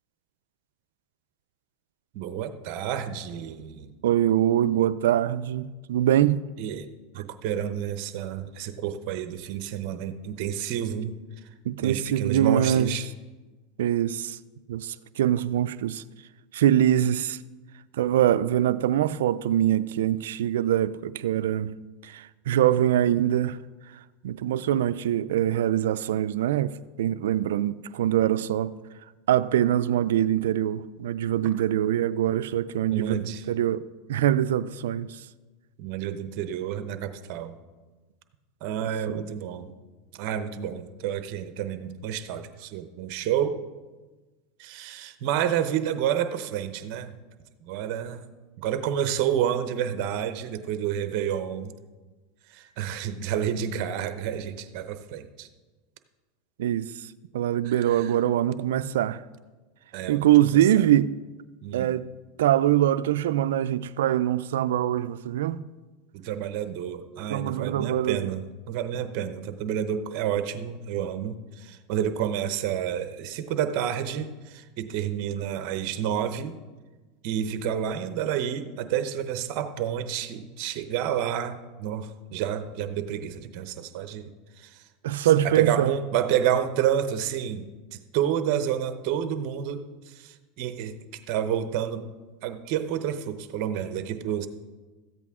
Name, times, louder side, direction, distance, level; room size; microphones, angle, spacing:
voice 1, 2.1-3.9 6.6-6.9 7.1-11.1 11.4-11.5 11.8-13.1 32.9-33.4 35.8-37.6 38.6-39.7 40.1-43.6 44.6-47.2 47.6-48.2 48.6-51.7 52.5-55.5 57.6-58.1 59.9-60.8 61.6-61.9 66.1-76.6 77.2-84.3 84.6-84.8 85.4-92.0 92.4-94.5, right 9 dB, 60° right, 0.8 m, -29 dB
voice 2, 4.0-6.4 11.7-12.9 13.8-14.4 14.7-16.0 16.5-17.4 17.9-23.6 24.2-28.8 29.3-35.2 38.8-39.2 56.6-59.2 60.1-61.2 61.7-62.1 62.4-65.6 67.3-68.3 85.0-85.9, right 11 dB, 85° right, 0.4 m, -24 dB
14.0 x 8.2 x 3.6 m
supercardioid pair, 120°, 0 cm